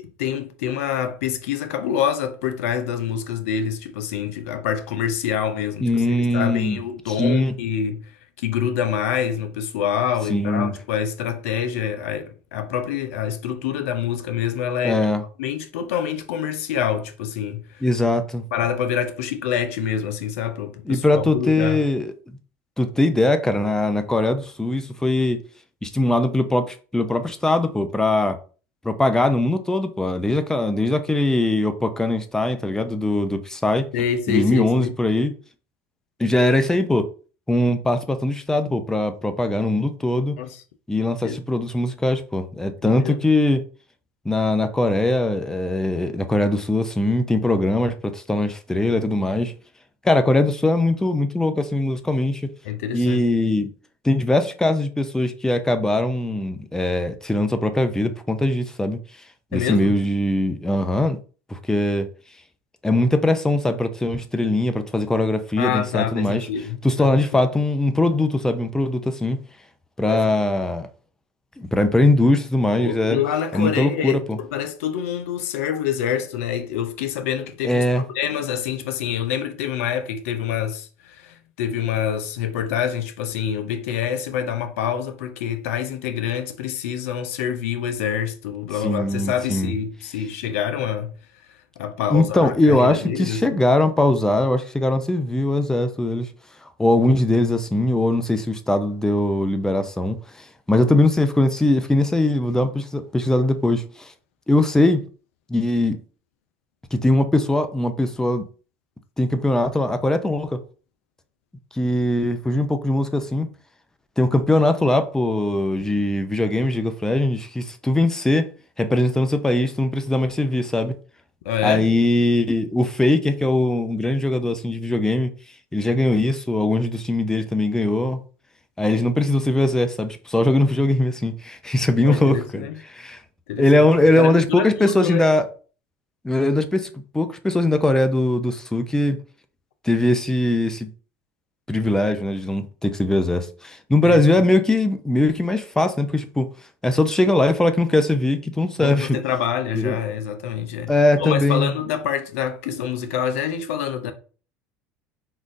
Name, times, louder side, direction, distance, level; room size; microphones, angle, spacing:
voice 1, 0.0-8.0 8.4-15.0 15.4-17.6 18.5-21.8 33.9-34.9 40.4-40.6 41.2-41.4 42.8-43.2 52.7-53.2 59.5-60.0 65.6-67.4 70.1-70.2 72.8-77.9 78.2-91.2 91.8-93.6 121.4-121.9 132.0-132.7 133.5-133.9 134.1-135.3 144.0-144.2 148.8-150.9 151.2-154.1, left 9 dB, 80° left, 0.4 m, -26 dB
voice 2, 5.8-6.8 7.1-7.5 10.3-10.7 14.8-15.2 17.8-18.4 20.9-22.1 22.8-25.4 25.8-28.4 28.8-33.9 34.3-35.3 36.2-37.1 37.5-40.4 40.9-43.6 44.3-49.5 50.0-52.4 52.9-53.7 54.0-59.0 59.5-61.2 61.5-62.1 62.8-66.5 66.8-69.4 70.0-70.9 71.6-73.2 73.5-74.4 77.6-78.0 88.8-89.7 92.1-96.3 96.6-104.1 104.5-105.0 105.5-106.0 106.9-108.4 109.2-110.6 111.7-113.5 114.2-118.5 118.8-121.0 121.6-125.3 125.7-128.2 128.8-133.2 133.6-135.5 136.2-139.2 139.8-140.9 141.7-146.5 146.8-149.2 149.7-150.0 150.9-151.8, left 2 dB, 10° left, 0.4 m, -21 dB
3.6 x 2.4 x 2.5 m
hypercardioid pair, 80°, 7 cm